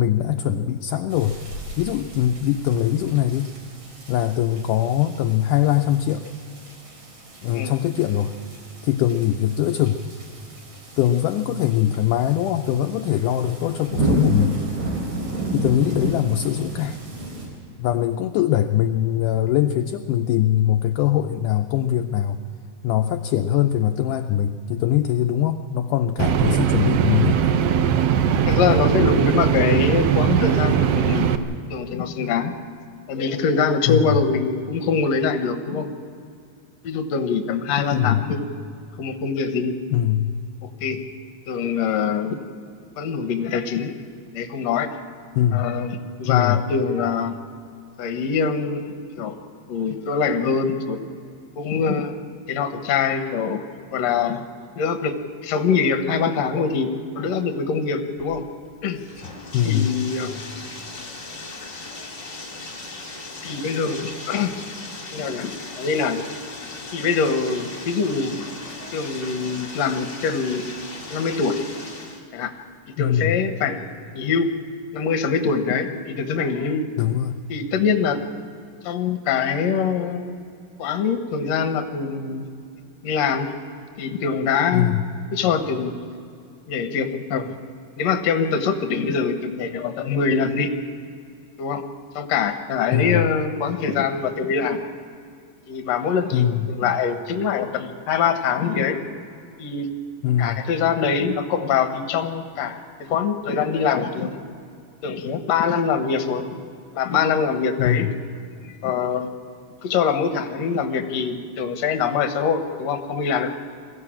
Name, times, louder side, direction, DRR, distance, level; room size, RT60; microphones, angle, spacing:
voice 1, 0.0-1.4 1.8-3.5 4.1-6.3 7.4-8.3 8.8-10.0 11.0-14.6 15.5-17.0 17.8-22.4 22.8-27.4 33.9-34.2 37.9-38.2 39.9-40.3 45.4-45.7 46.3-46.6 59.5-59.9 73.0-73.4 77.0-77.5 84.7-85.1 92.9-93.3 96.3-96.7 100.2-100.6 107.8-108.1, left 11 dB, 75° left, 5 dB, 2.0 m, -22 dB
sound 1, 1.1-17.5, right 1 dB, 60° right, 5.5 m, -32 dB
sound 2, 26.2-31.4, right 8 dB, 80° right, 1.3 m, -20 dB
voice 2, 28.5-31.3 31.7-32.5 33.1-35.9 36.8-38.4 39.0-39.7 40.6-41.0 41.5-42.4 43.0-43.9 44.3-44.9 45.5-47.4 48.0-49.4 49.7-51.0 51.6-52.2 52.5-53.6 53.9-54.4 54.8-55.2 55.4-56.9 57.2-58.4 58.8-59.0 59.6-60.4 63.4-64.6 65.1-66.2 66.9-68.4 68.9-70.7 71.1-71.6 72.3-72.5 73.0-73.8 74.1-74.6 74.9-76.9 77.5-78.2 78.8-80.4 80.8-82.5 83.0-83.5 84.0-86.0 86.7-87.6 88.0-90.7 91.6-91.8 92.2-94.8 95.7-99.0 99.6-99.9 100.4-102.8 103.0-104.4 105.0-106.6 106.9-108.1 108.6-109.3 109.8-113.6, left 6 dB, 60° left, 7 dB, 2.1 m, -23 dB
Bathtub (filling or washing), 58.2-72.2, left 3 dB, 25° left, 2.3 m, -37 dB
22.0 x 15.0 x 8.8 m, 2.4 s
omnidirectional pair, 3.9 m